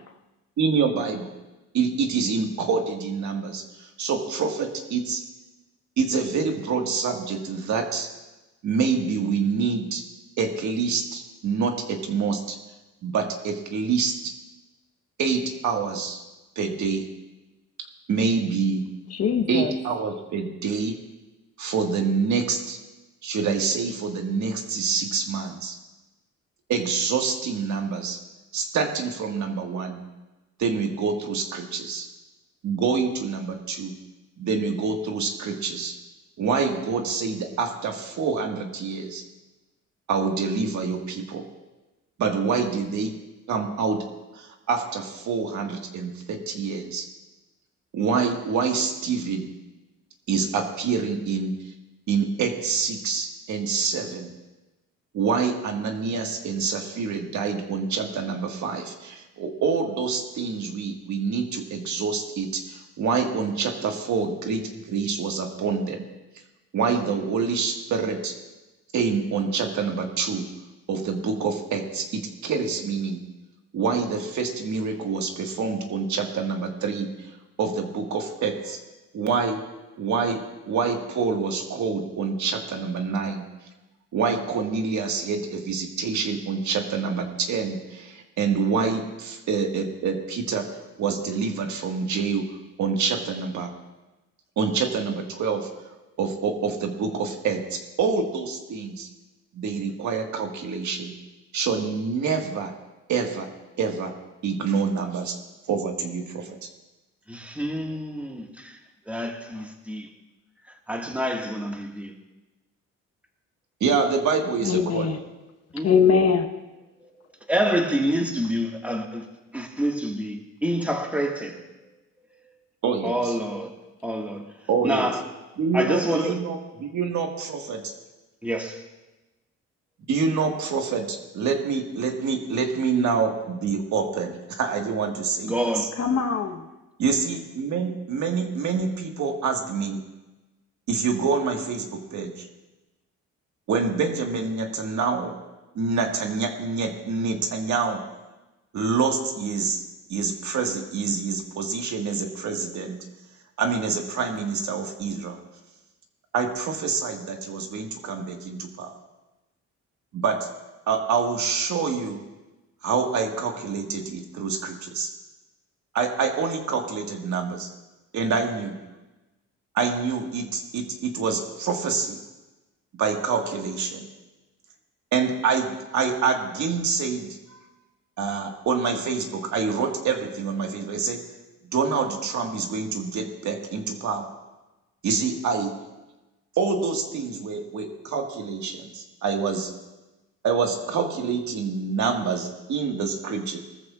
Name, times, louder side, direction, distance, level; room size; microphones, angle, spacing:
voice 1, 0.6-1.3 1.7-5.2 6.0-8.1 8.6-10.0 10.4-12.6 13.0-14.3 15.2-16.2 16.6-17.1 18.1-18.8 19.5-21.0 21.6-22.8 23.2-25.8 26.7-28.2 28.5-30.0 30.6-32.1 32.6-33.9 34.4-35.9 36.4-39.2 40.1-41.4 42.2-43.1 43.5-44.0 44.3-47.1 47.9-49.5 50.3-51.7 52.1-54.3 55.1-66.1 66.7-68.3 68.9-70.5 70.9-73.2 73.7-77.3 77.6-78.8 79.1-79.6 80.0-80.4 80.7-83.4 84.1-90.7 91.0-92.4 92.8-93.7 94.6-95.7 96.2-99.1 99.5-101.2 101.5-102.7 103.1-103.5 103.8-104.1 104.4-105.4 105.7-106.7 113.8-115.1 122.8-123.4 124.7-125.1 125.6-127.9 130.1-135.9 137.0-140.0 140.9-142.5 143.7-145.3 145.8-148.0 148.7-149.8 150.1-153.0 153.6-155.4 156.3-158.9 160.1-160.5 160.9-162.2 162.8-165.1 165.9-167.7 168.1-168.8 169.7-172.2 172.9-174.1 175.1-177.6 178.2-181.2 181.7-184.3 185.0-185.7 186.6-189.7 190.4-193.6, right 5 dB, 70° right, 1.8 m, -26 dB
voice 2, 19.1-19.7 114.6-115.2 115.8-116.5 136.0-136.6, left 6 dB, 55° left, 1.3 m, -21 dB
voice 3, 107.3-108.8 109.1-110.1 110.9-112.1 115.7-115.9 117.0-117.1 117.5-119.3 119.5-121.7 123.0-123.7 124.0-124.5 124.8-125.2 125.7-126.4 128.4-128.8 135.4-135.9, equal, 5° right, 1.8 m, -27 dB
19.5 x 14.0 x 2.5 m
cardioid pair, 90°, 30 cm